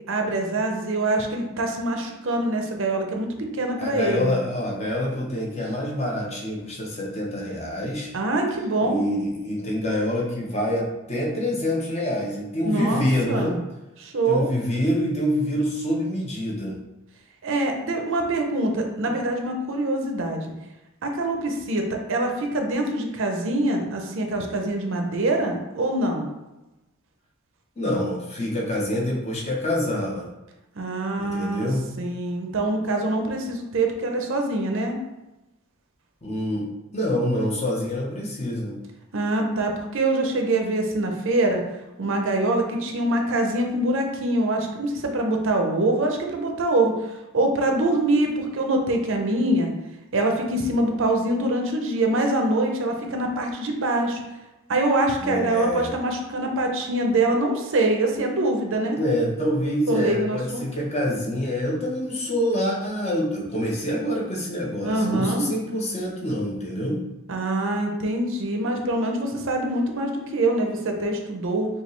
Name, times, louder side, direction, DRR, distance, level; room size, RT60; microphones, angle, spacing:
voice 1, 0.1-4.3 8.1-9.0 12.6-13.6 14.0-14.5 17.4-20.5 21.0-26.3 30.8-31.7 32.0-34.9 39.1-41.6 42.0-49.7 50.1-54.2 54.7-59.0 59.9-60.7 64.8-65.4 67.3-71.7, right 2 dB, 60° right, 3 dB, 0.6 m, -24 dB
voice 2, 3.8-8.1 8.8-13.6 14.3-16.8 19.1-19.2 27.8-30.3 31.2-31.9 36.2-38.8 55.2-55.9 59.0-67.0, left 1 dB, 30° left, -3 dB, 0.8 m, -26 dB
5.0 x 2.4 x 3.2 m, 1.0 s
head